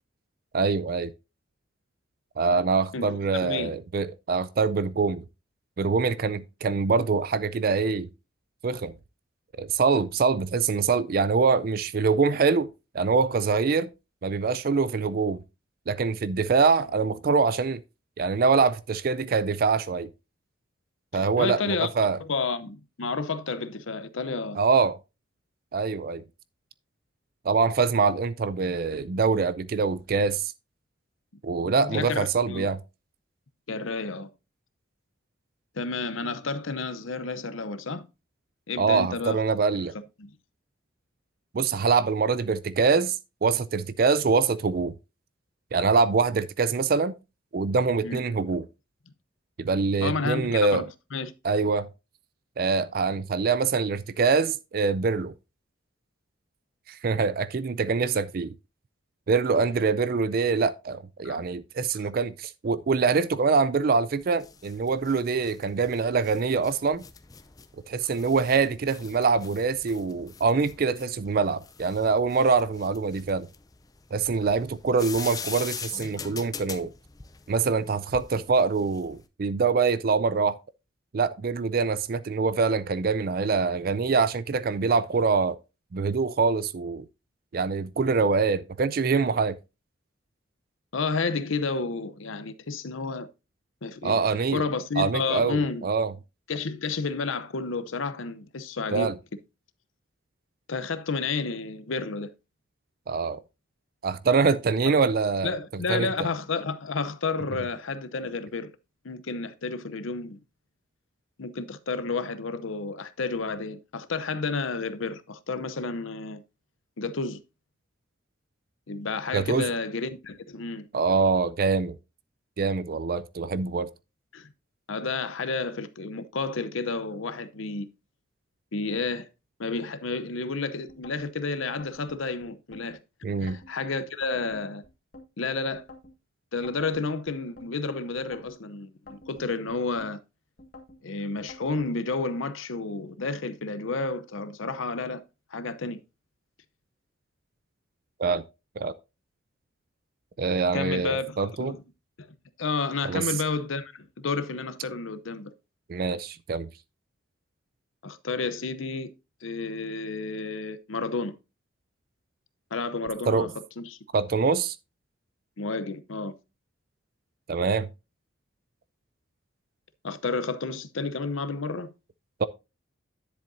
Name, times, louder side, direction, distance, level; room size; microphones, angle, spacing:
voice 1, 0.5-1.1 2.4-5.2 5.8-8.1 8.6-8.9 9.6-12.7 12.9-13.9 14.2-15.4 15.9-17.8 18.2-20.1 21.1-22.2 24.6-25.0 25.7-26.2 27.4-30.5 31.4-32.8 38.8-39.9 41.5-43.2 43.4-44.9 45.7-47.1 47.5-48.6 49.6-50.8 51.4-51.9 52.6-55.3 56.9-58.5 59.3-67.0 67.9-73.5 74.1-76.9 77.5-80.6 81.1-85.6 85.9-87.1 87.5-89.6 94.0-94.6 95.0-96.1 98.9-99.1 103.1-103.4 104.0-105.5 105.9-106.1 119.3-119.6 120.9-121.9 122.6-123.9 133.2-133.6 148.2-148.4 148.8-148.9 150.4-151.7 153.0-153.2 155.9-156.7 163.3-163.5 164.1-164.8 167.5-167.9 172.4-172.5, right 4 dB, 50° right, 0.4 m, -24 dB
voice 2, 3.4-3.8 21.4-21.9 22.2-24.6 31.6-32.7 33.7-34.3 35.7-38.1 38.7-39.4 40.2-40.3 48.0-48.2 50.0-51.3 61.2-61.4 90.9-93.3 93.8-94.2 94.5-95.8 96.5-99.1 100.7-102.3 104.8-104.9 105.4-108.7 109.0-110.4 111.4-116.4 117.0-117.4 118.9-120.9 124.3-124.5 124.9-127.9 128.7-129.3 129.6-133.0 133.4-134.8 135.4-135.8 136.5-140.2 141.0-145.2 145.5-146.0 150.7-151.8 152.2-152.3 152.6-155.5 158.0-159.1 159.4-161.4 162.7-164.0 165.6-166.3 170.0-171.9, left 4 dB, 80° left, 0.8 m, -31 dB
sound 1, 64.2-79.2, left 6 dB, 20° left, 0.5 m, -42 dB
sound 2, 130.9-131.3 131.8-132.8 133.3-133.7 134.2-135.3 135.7-136.1 136.6-137.7 138.2-138.6 139.1-140.1 140.6-141.0 141.5-141.9, left 2 dB, 45° left, 1.8 m, -48 dB
10.5 x 7.6 x 2.6 m
head